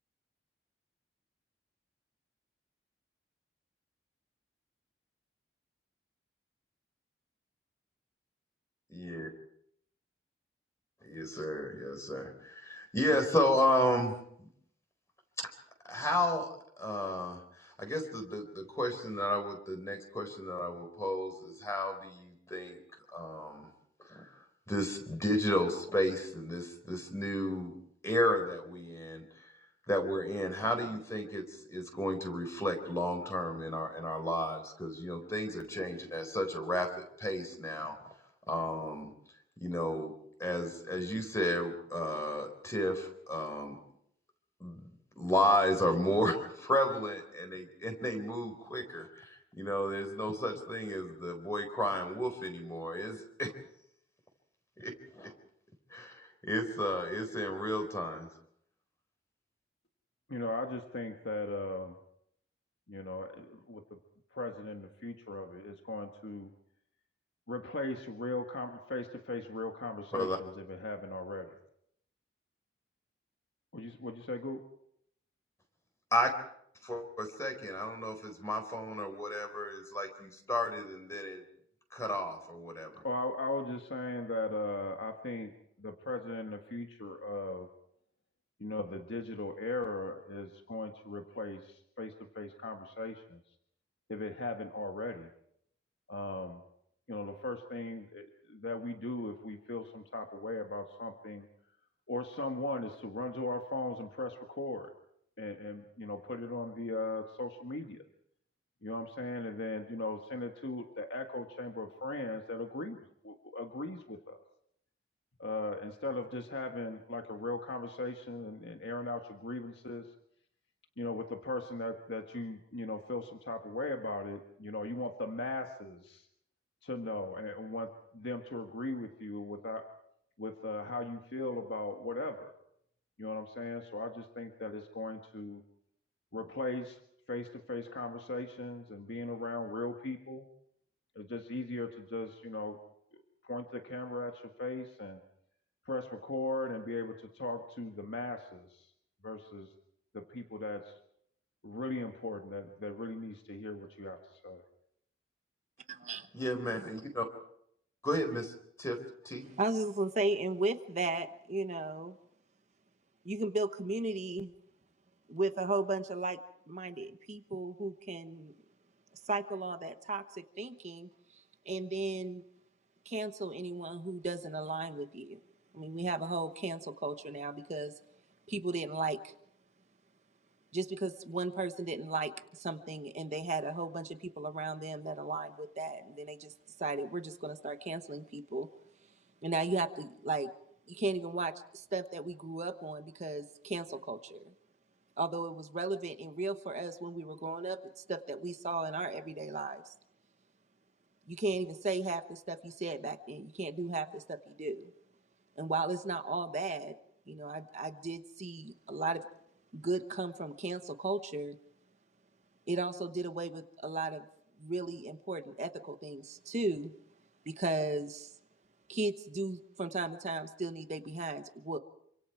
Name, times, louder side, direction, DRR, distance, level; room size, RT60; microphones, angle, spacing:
voice 1, 8.9-9.3 11.1-14.2 15.4-15.5 15.9-16.5 16.8-22.8 23.1-23.7 24.1-24.3 24.7-27.8 28.0-29.2 29.9-31.4 31.7-38.0 38.5-39.1 39.6-40.1 40.4-43.8 44.6-44.8 45.2-53.5 54.8-55.3 55.9-58.3 70.1-70.4 76.1-76.3 76.8-81.4 81.9-82.9 156.3-157.3 158.0-158.5 158.8-159.0 159.2-159.5, left 1 dB, 15° left, 5 dB, 4.2 m, -33 dB
voice 2, 60.3-61.9 62.9-63.8 64.3-66.5 67.5-71.5 73.7-74.6 83.0-85.5 85.8-87.7 88.6-93.4 94.1-95.3 96.1-96.6 97.1-101.5 102.1-104.9 105.4-108.0 108.8-113.0 113.2-114.4 115.4-120.1 121.0-126.3 126.8-129.8 130.4-132.5 133.2-135.6 136.3-137.0 137.3-140.4 141.1-142.8 143.4-145.2 145.8-148.9 149.2-149.7 150.1-150.9 151.6-154.6, left 2 dB, 85° left, 4 dB, 1.7 m, -38 dB
voice 3, 155.9-156.3 159.6-162.2 163.2-164.5 165.3-166.4 166.7-168.5 169.3-171.4 171.7-172.4 173.0-175.4 175.7-177.9 178.5-179.3 180.7-186.5 186.8-188.7 189.4-190.5 190.9-194.5 195.2-197.8 198.1-199.9 201.3-204.9 205.6-207.0 207.3-209.2 209.7-211.6 212.7-214.2 214.6-216.9 217.5-218.3 218.9-221.8, right 2 dB, 40° right, 9 dB, 1.0 m, -36 dB
28.0 x 25.5 x 4.8 m, 0.70 s
head